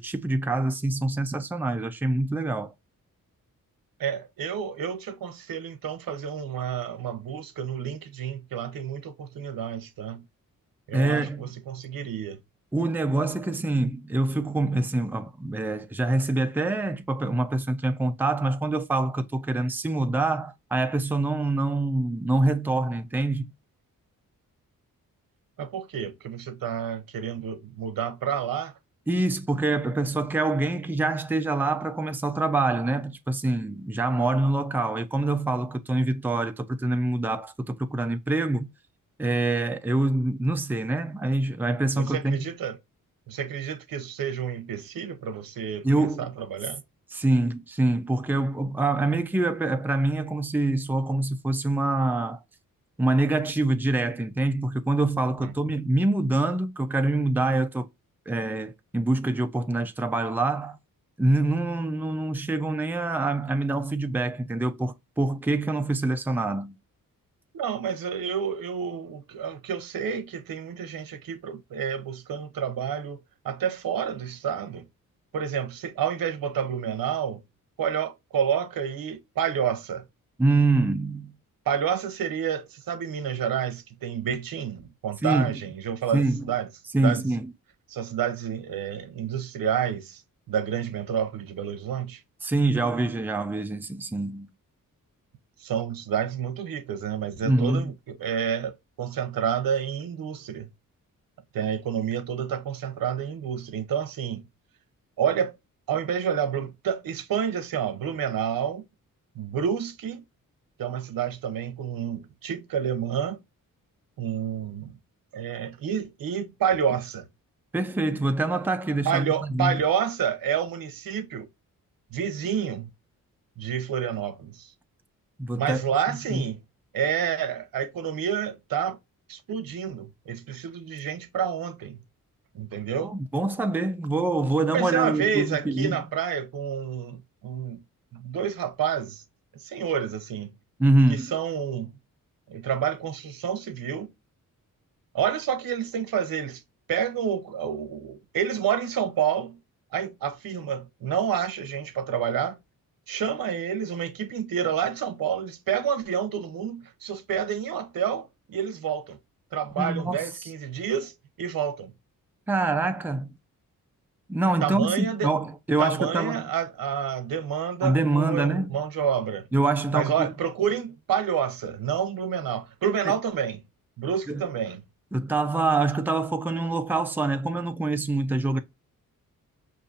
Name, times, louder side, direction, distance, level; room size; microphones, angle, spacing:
voice 1, 0.0-2.7 10.9-11.5 12.7-23.5 29.1-38.7 39.2-42.5 45.8-46.3 47.1-52.4 53.0-57.9 58.3-60.8 61.2-66.8 80.4-81.3 85.2-85.6 86.1-86.4 86.9-87.5 92.4-94.5 97.4-97.9 117.7-119.8 125.4-125.8 126.1-126.4 133.0-136.0 140.8-141.3 159.8-160.3 162.5-163.3 164.3-166.4 167.8-168.7 169.5-170.3 174.3-174.5 175.1-178.6, right 2 dB, 5° right, 0.5 m, -25 dB
voice 2, 4.0-10.2 10.9-12.4 25.6-28.7 41.9-42.8 43.3-46.8 55.4-55.5 67.5-73.2 73.4-74.9 75.3-77.4 77.8-80.0 81.7-86.7 87.0-87.2 87.9-90.2 90.5-92.2 95.6-100.7 101.5-104.4 105.2-105.5 105.9-108.8 109.4-110.2 110.8-113.4 114.2-115.0 115.3-117.3 119.0-121.5 122.1-122.9 123.6-124.7 125.6-126.6 126.9-129.0 129.3-132.0 132.5-133.1 134.6-137.8 138.1-139.2 139.6-140.5 141.1-141.9 142.5-144.1 145.1-146.6 146.9-149.6 149.9-152.6 153.1-159.2 159.5-161.1 161.4-161.9 164.6-165.3 165.8-169.5 169.9-173.6 174.0-174.8, right 8 dB, 75° right, 0.8 m, -29 dB
5.3 x 2.7 x 2.5 m
cardioid pair, 80°, 35 cm